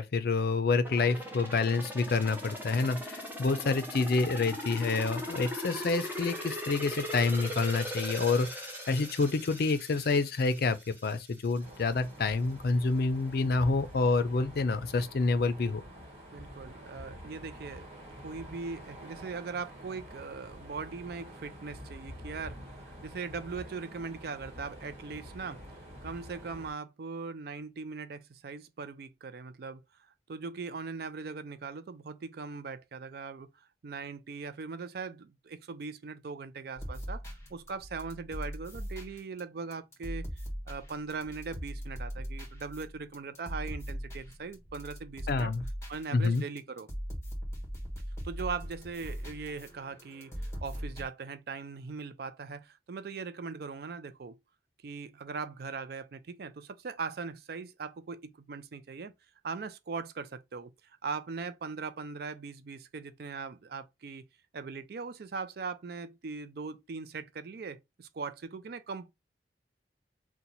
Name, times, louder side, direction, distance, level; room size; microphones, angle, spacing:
voice 1, 0.0-10.8 11.0-15.8 45.3-45.6 46.1-46.4, left 3 dB, 60° left, 0.4 m, -28 dB
sound 1, 0.8-11.6 12.0-12.1, equal, 10° right, 0.8 m, -40 dB
sound 2, 11.6-26.7, equal, 35° right, 1.3 m, -47 dB
voice 2, 16.3-17.9 18.2-22.6 22.9-25.6 26.0-29.8 30.3-33.5 33.8-37.2 37.5-40.3 40.7-45.5 45.9-46.9 48.2-54.4 54.8-59.1 59.4-60.7 61.0-64.2 64.5-69.1, right 4 dB, 60° right, 0.4 m, -40 dB
sound 3, 36.8-51.1, equal, 15° left, 1.4 m, -40 dB
2.9 x 2.2 x 4.0 m
head